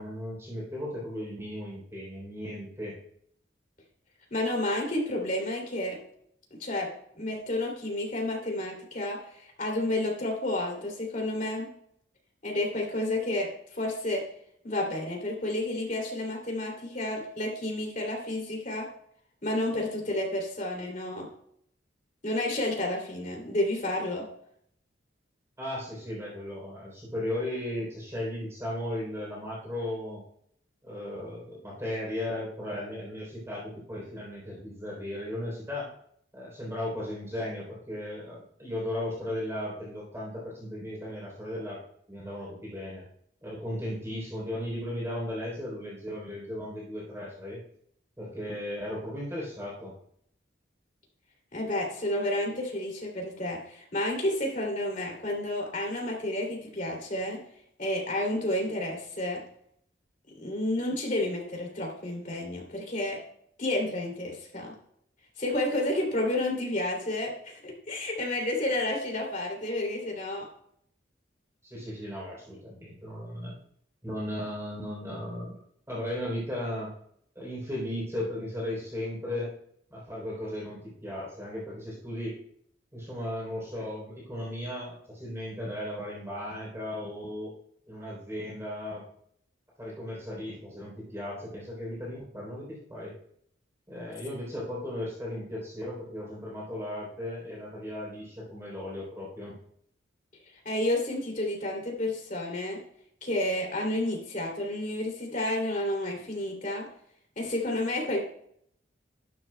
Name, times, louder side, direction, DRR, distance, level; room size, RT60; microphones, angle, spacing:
voice 1, 0.0-3.0 25.6-30.2 30.8-35.9 36.3-41.8 42.1-43.1 43.4-47.6 48.2-49.9 71.6-73.5 74.0-75.6 75.9-76.9 77.4-79.5 79.9-82.4 82.9-87.6 87.9-89.0 89.8-93.1 93.9-99.5, left 1 dB, 15° right, -6 dB, 3.3 m, -36 dB
voice 2, 4.3-6.0 6.6-6.9 7.1-11.7 12.4-14.2 14.6-18.9 19.4-21.3 22.2-24.3 51.5-57.4 57.8-59.4 60.3-63.2 63.6-64.7 65.4-70.5 100.6-102.8 103.2-106.9 107.4-108.2, left 1 dB, 45° left, 0 dB, 2.7 m, -30 dB
11.5 x 10.5 x 2.2 m, 0.67 s
head